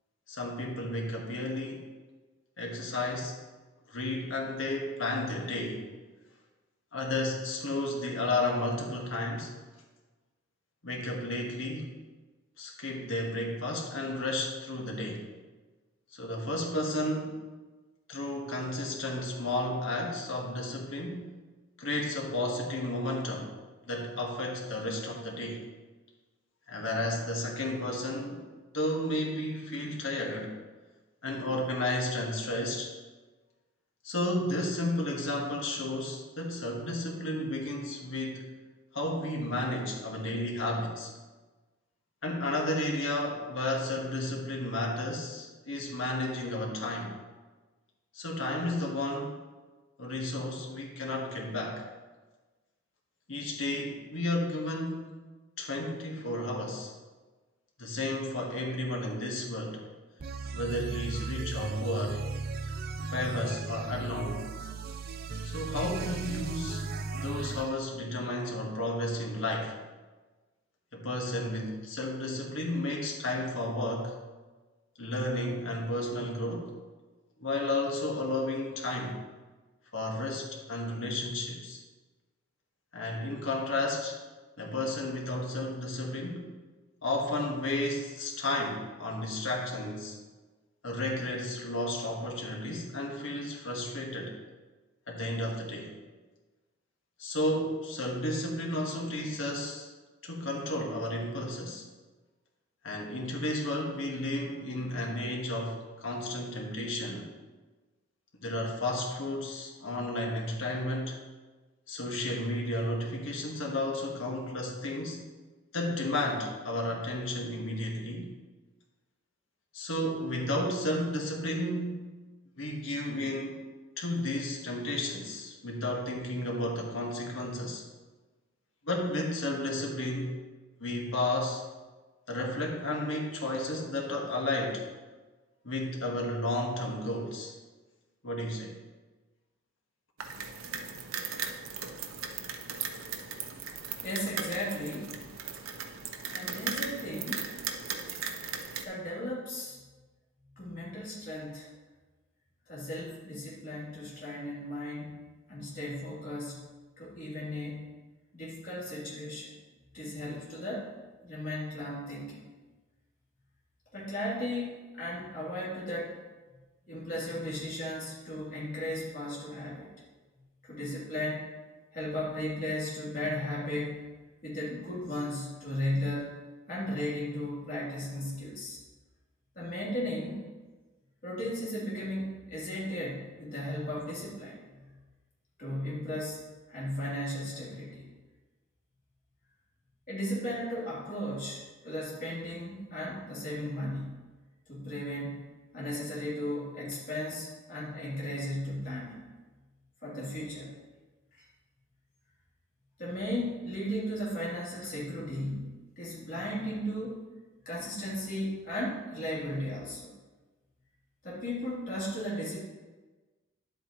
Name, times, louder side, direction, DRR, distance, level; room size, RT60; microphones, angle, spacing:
voice 1, 0.3-1.8 2.6-3.4 3.9-5.9 6.9-9.5 10.8-11.9 12.6-15.3 16.1-17.4 18.1-21.3 21.8-23.5 23.8-25.6 26.7-28.4 28.7-30.5 31.2-32.9 34.0-38.4 38.9-41.1 42.2-47.1 48.1-49.4 50.0-51.8 53.3-55.1 55.6-56.9 57.8-59.8 60.5-62.2 63.1-64.5 65.4-69.8 70.9-74.2 75.0-76.7 77.4-79.2 79.9-81.8 82.9-84.2 84.6-86.5 87.0-90.2 90.8-94.4 95.1-95.9 97.2-99.9 100.2-101.8 102.8-107.3 108.4-111.2 111.9-115.2 115.7-118.3 119.7-122.1 122.6-123.6 124.0-127.8 128.8-130.4 130.8-131.6 132.3-134.9 135.6-137.5 138.2-138.8, left 1 dB, 70° left, 0 dB, 1.6 m, -32 dB
southern synth rap loop, 60.2-67.7, right 3 dB, 45° right, 0.5 m, -36 dB
sound 1, 140.2-148.8, right 6 dB, 85° right, 0.8 m, -37 dB
voice 2, 144.0-145.2 146.3-147.4 148.8-149.8 150.6-151.7 152.7-155.2 155.5-156.6 157.0-157.8 158.3-159.5 159.9-160.9 161.2-162.5 163.9-166.1 166.9-169.9 170.6-171.5 171.9-174.0 174.4-176.3 176.7-178.8 179.5-180.4 181.2-184.6 185.6-186.4 186.7-188.1 190.1-194.1 194.7-195.4 195.7-199.2 200.0-200.7 201.3-201.4 203.0-207.2 207.6-210.1 211.2-212.6, left 1 dB, 40° left, -7 dB, 3.1 m, -36 dB
10.5 x 8.1 x 3.1 m, 1.3 s
head